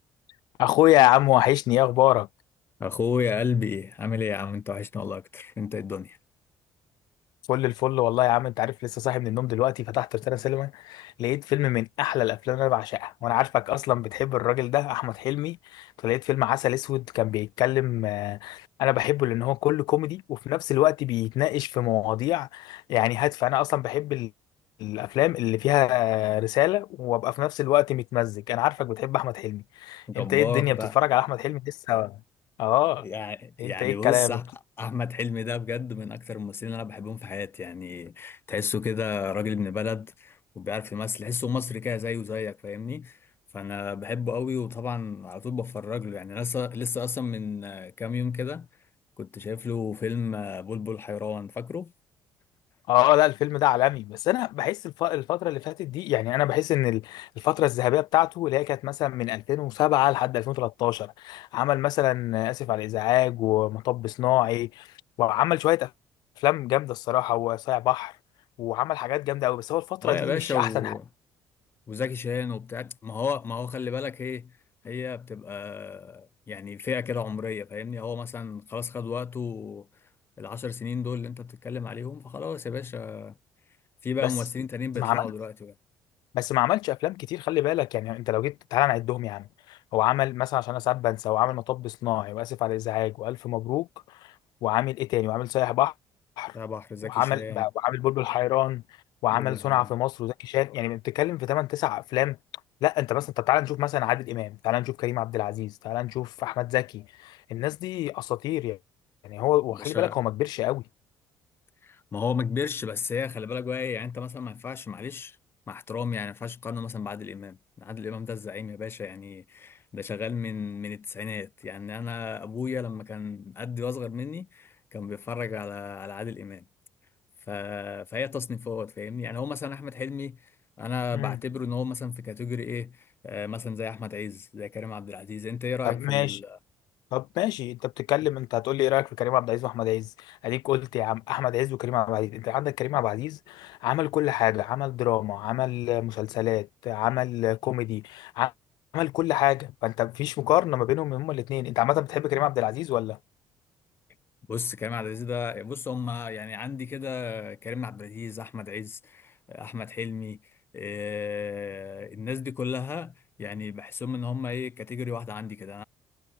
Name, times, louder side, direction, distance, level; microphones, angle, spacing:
voice 1, 0.6-2.3 7.5-24.3 24.8-32.2 32.6-33.0 33.6-34.4 52.9-64.9 65.2-65.9 66.4-68.1 68.6-70.9 84.2-84.3 84.9-85.3 86.3-93.9 94.6-95.9 96.4-96.6 97.0-98.8 99.2-102.4 102.8-108.8 109.2-110.8 131.1-131.4 135.8-136.4 137.1-148.5 148.9-153.2, left 16 dB, 75° left, 0.4 m, -25 dB
voice 2, 2.8-6.2 30.1-30.9 33.0-34.5 34.8-43.2 43.5-48.7 49.2-51.9 70.0-71.0 71.9-74.6 74.8-79.9 80.4-83.3 84.0-85.7 96.5-97.6 99.3-99.9 109.7-110.2 111.8-115.4 115.7-126.6 127.5-130.4 130.8-136.6 154.5-160.4 160.7-165.8, left 6 dB, 35° left, 4.8 m, -33 dB
cardioid pair, 140°, 7 cm